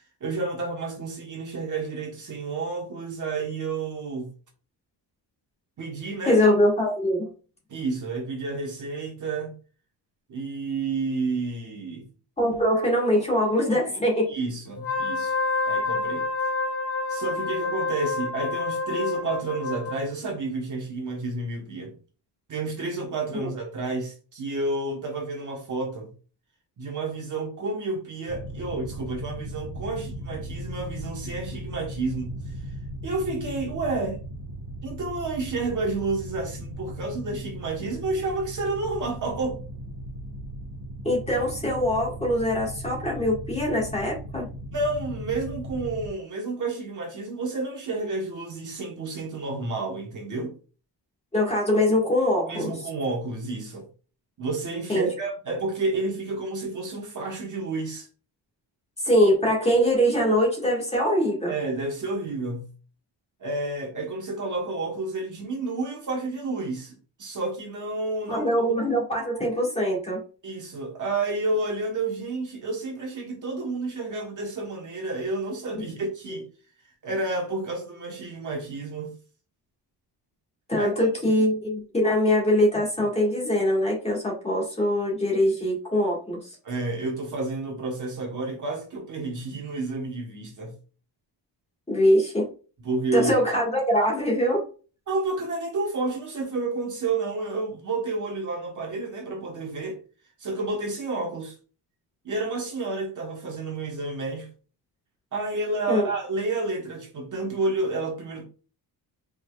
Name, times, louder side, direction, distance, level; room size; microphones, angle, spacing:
voice 1, 0.2-4.3 5.8-6.4 7.7-9.5 10.3-12.1 13.7-13.8 14.3-15.3 15.7-16.3 17.1-21.9 22.5-26.1 26.8-32.4 33.0-34.2 34.8-39.6 44.7-50.5 52.5-53.8 54.4-58.1 61.5-62.7 63.4-68.5 70.4-76.5 77.0-79.1 80.8-80.9 81.3-81.4 86.6-90.7 92.8-93.3 95.1-100.0 100.4-101.5 102.2-104.5 105.3-108.5, right 3 dB, 45° right, 1.2 m, -30 dB
voice 2, 6.3-7.3 12.4-14.3 23.4-23.5 41.0-44.5 51.3-52.7 54.9-55.1 59.0-61.5 68.3-70.2 75.8-75.9 80.7-86.4 91.9-92.5 93.1-94.6 105.9-106.0, equal, 15° left, 1.7 m, -23 dB
Wind instrument woodwind instrument, 14.7-20.0, left 3 dB, 50° left, 2.0 m, -28 dB
sound 1, 28.3-46.1, equal, 70° right, 1.4 m, -37 dB
4.8 x 4.0 x 2.3 m
cardioid pair, 145°, 43 cm